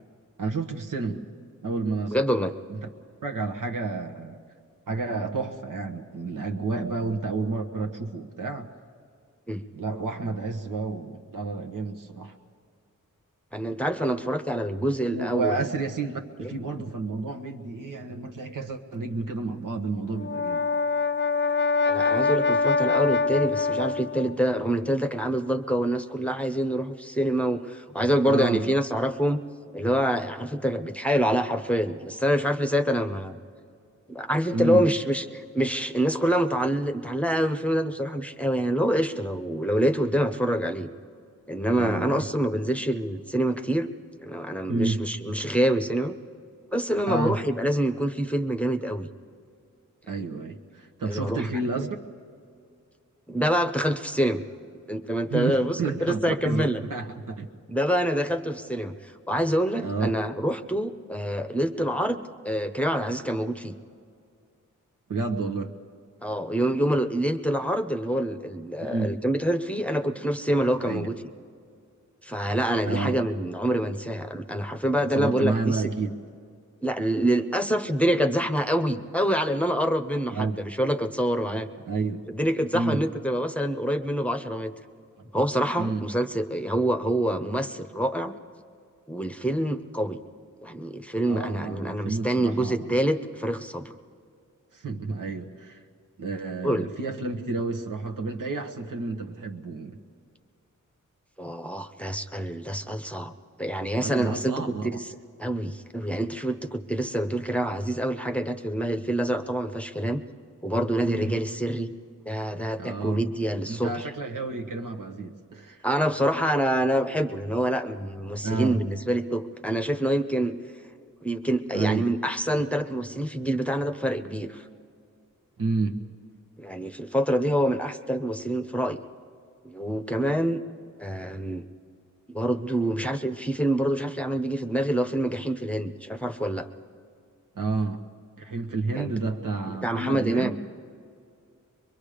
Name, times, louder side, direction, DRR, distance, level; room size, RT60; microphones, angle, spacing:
voice 1, 0.4-1.2 1.6-2.1 2.7-2.8 3.2-4.4 4.9-8.7 9.7-12.4 15.1-20.7 28.3-28.6 34.5-34.8 41.8-42.3 44.7-45.0 47.1-47.4 50.1-51.9 55.3-57.5 59.8-60.1 65.1-65.7 68.8-69.2 70.8-71.1 72.8-73.1 75.1-76.1 80.3-80.6 81.9-82.2 82.7-83.0 85.8-86.1 91.3-92.9 94.7-95.8 96.2-100.0 104.0-104.9 111.1-111.4 112.8-113.2 113.7-115.8 118.4-118.8 121.7-122.1 125.6-126.0 137.5-138.0 138.4-140.5, right 3 dB, 85° right, 3 dB, 1.4 m, -30 dB
voice 2, 2.1-2.5 9.5-9.6 13.5-15.7 16.4-16.5 21.9-29.4 29.7-33.4 34.1-40.9 41.5-43.9 44.2-46.1 46.7-49.1 51.0-51.5 53.3-54.4 54.9-56.8 57.7-62.2 62.4-63.7 66.2-71.2 72.2-75.8 76.8-81.7 82.3-84.7 85.3-88.3 89.1-90.2 90.6-93.9 96.6-96.9 101.4-103.3 103.6-105.1 105.4-110.2 110.6-111.9 112.3-114.1 115.8-120.5 121.2-124.7 126.6-129.0 129.6-130.6 131.0-131.6 132.3-136.7 139.0-139.1 139.8-140.6, right 1 dB, 5° left, 8 dB, 0.8 m, -26 dB
Brass instrument, 20.1-24.3, left 4 dB, 35° left, 0.4 m, -24 dB
23.5 x 22.5 x 5.1 m, 2.3 s
wide cardioid pair, 105°, 31 cm